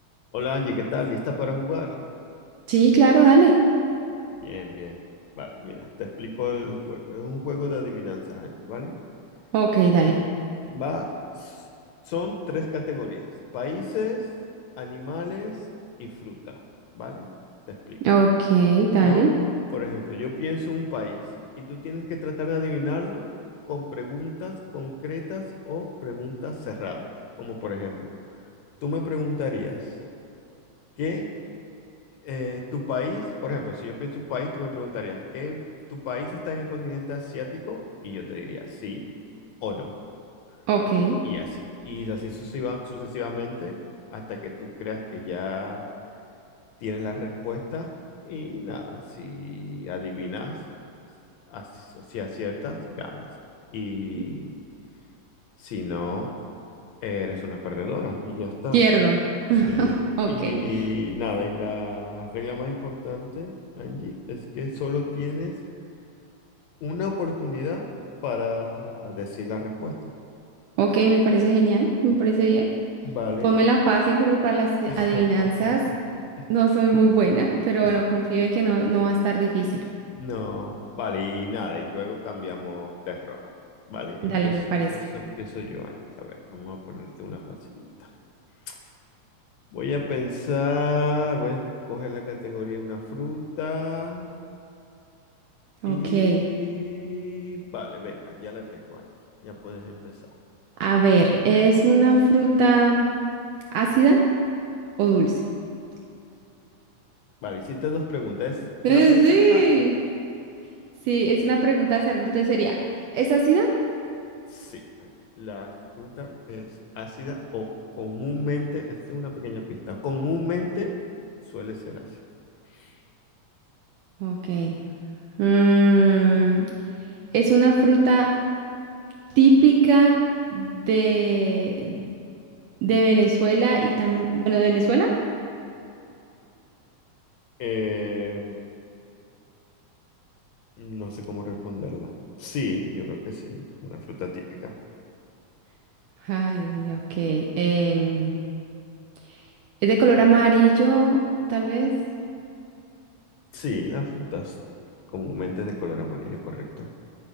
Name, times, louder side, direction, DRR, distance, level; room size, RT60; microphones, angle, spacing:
voice 1, 0.3-2.0 4.4-5.0 5.3-8.9 10.7-11.1 11.4-11.6 12.1-13.3 13.5-14.3 14.8-15.7 16.0-16.6 17.0-17.3 17.7-18.0 19.0-19.3 19.7-21.2 21.6-23.3 23.7-27.1 27.4-28.1 28.8-30.0 31.0-31.3 32.2-35.6 35.9-39.1 39.6-39.9 41.2-43.8 44.1-45.9 46.8-47.9 48.3-50.6 51.5-53.3 53.7-54.5 55.6-56.3 57.0-58.8 59.7-60.0 60.2-65.5 66.8-67.9 68.2-69.9 73.0-73.5 74.9-75.7 76.4-76.5 77.9-78.0 80.1-83.4 83.9-84.5 84.9-88.1 88.7-88.8 89.7-91.6 91.9-94.3 95.9-99.0 99.4-100.1 107.4-108.6 108.9-109.6 114.5-115.1 115.4-116.7 117.0-120.9 121.5-122.1 122.7-123.0 137.6-138.6 140.8-142.1 142.4-144.7 153.5-154.6 155.1-156.9, left 3 dB, 75° left, 2 dB, 1.7 m, -31 dB
voice 2, 2.7-3.6 9.5-10.2 18.0-19.3 40.7-41.2 58.7-59.2 59.5-60.6 70.8-72.7 73.4-75.8 76.5-79.8 84.2-84.9 95.8-96.4 100.8-103.1 103.7-104.2 105.0-105.3 108.8-110.0 111.1-112.7 113.1-113.7 124.2-124.8 125.4-126.7 127.3-128.3 129.4-130.2 130.5-132.1 132.8-135.1 146.2-148.4 149.8-151.2 151.5-151.9, right 4 dB, 80° right, 0 dB, 1.5 m, -19 dB
12.0 x 4.5 x 5.0 m, 2.7 s
omnidirectional pair, 3.5 m